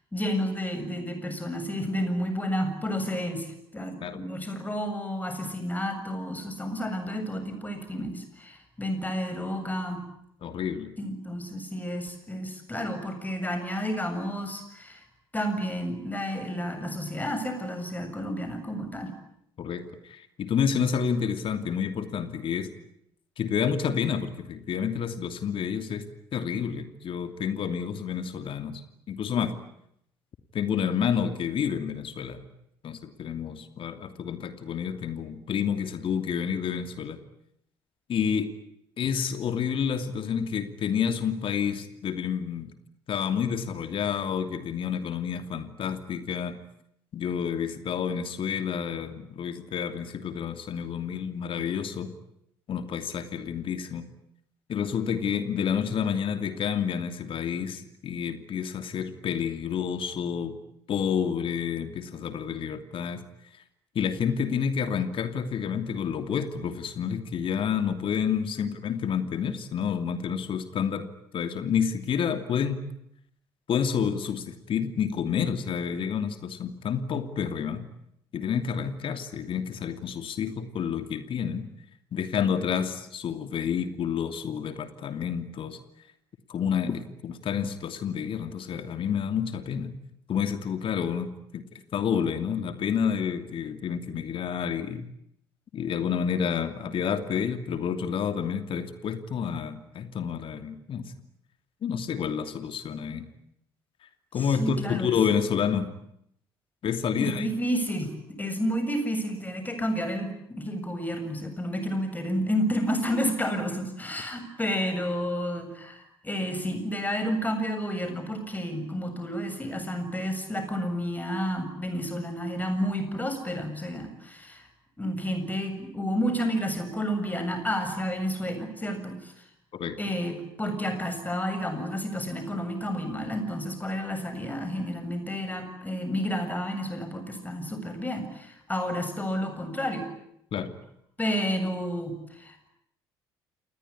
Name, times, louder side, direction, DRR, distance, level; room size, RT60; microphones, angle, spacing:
voice 1, 0.1-10.1 11.0-15.0 15.3-19.1 104.3-105.2 107.1-124.7 125.0-129.5 130.0-140.1 141.2-142.7, equal, 15° left, 8 dB, 7.7 m, -31 dB
voice 2, 10.4-10.9 19.6-22.7 23.4-26.1 26.3-28.8 29.1-29.5 30.5-32.4 32.8-37.2 38.1-38.5 39.0-42.7 43.1-46.6 47.1-52.1 52.7-54.1 54.7-60.6 60.9-63.2 63.9-71.1 71.3-72.9 73.7-77.9 78.3-81.7 82.1-85.8 86.5-89.9 90.3-91.6 91.9-95.1 95.7-101.1 101.8-103.3 104.3-105.9 106.8-107.5 129.7-130.0 140.5-140.7, left 7 dB, 45° left, 9 dB, 2.8 m, -29 dB
29.0 x 20.5 x 10.0 m, 0.76 s
figure-of-eight pair, 55°, 12 cm